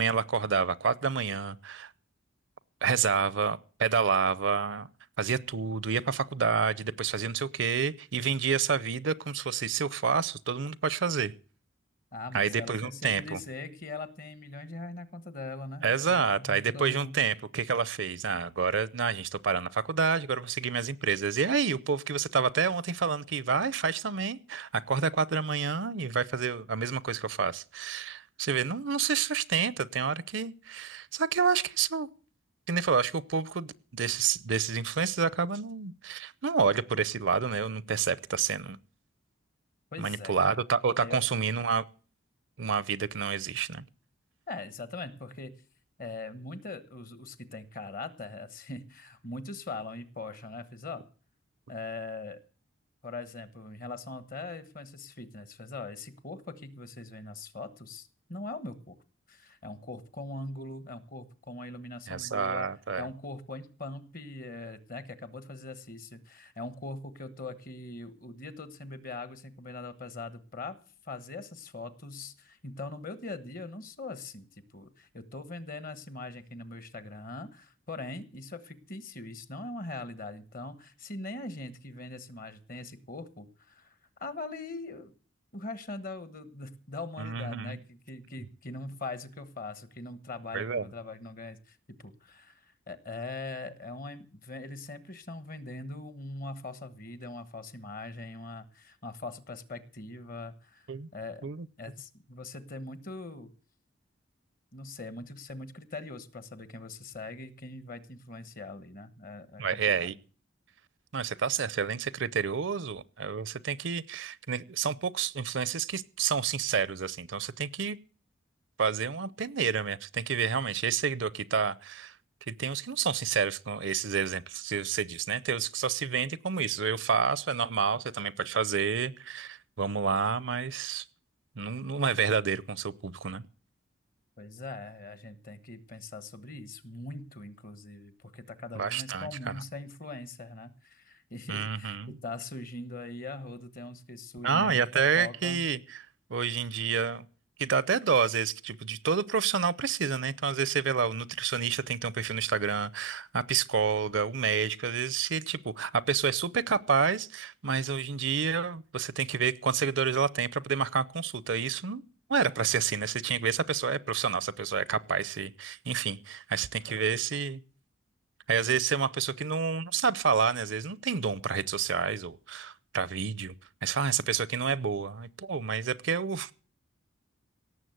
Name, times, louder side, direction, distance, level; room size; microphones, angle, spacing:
voice 1, 0.0-1.9 2.8-4.9 5.2-11.3 12.3-13.4 15.8-32.1 32.7-38.8 40.0-41.8 42.6-43.8 62.1-63.1 87.2-87.8 90.5-90.9 100.9-101.1 101.4-101.7 109.6-110.1 111.1-118.0 118.8-122.2 122.5-131.0 131.6-133.4 138.7-139.6 141.5-142.2 144.4-146.0 146.3-147.2 147.6-162.0 162.3-167.6 168.5-173.5 173.8-176.5, right 6 dB, 65° right, 0.6 m, -29 dB
voice 2, 12.1-17.1 39.9-40.6 41.0-41.2 44.5-45.6 46.0-51.0 51.7-52.4 53.0-58.9 59.3-62.7 63.0-70.8 71.0-74.5 74.7-83.9 84.2-85.1 85.5-100.9 101.1-101.5 101.8-103.5 104.7-110.2 134.4-145.6 168.7-168.8, left 3 dB, 45° left, 1.3 m, -41 dB
17.5 x 7.2 x 7.9 m
head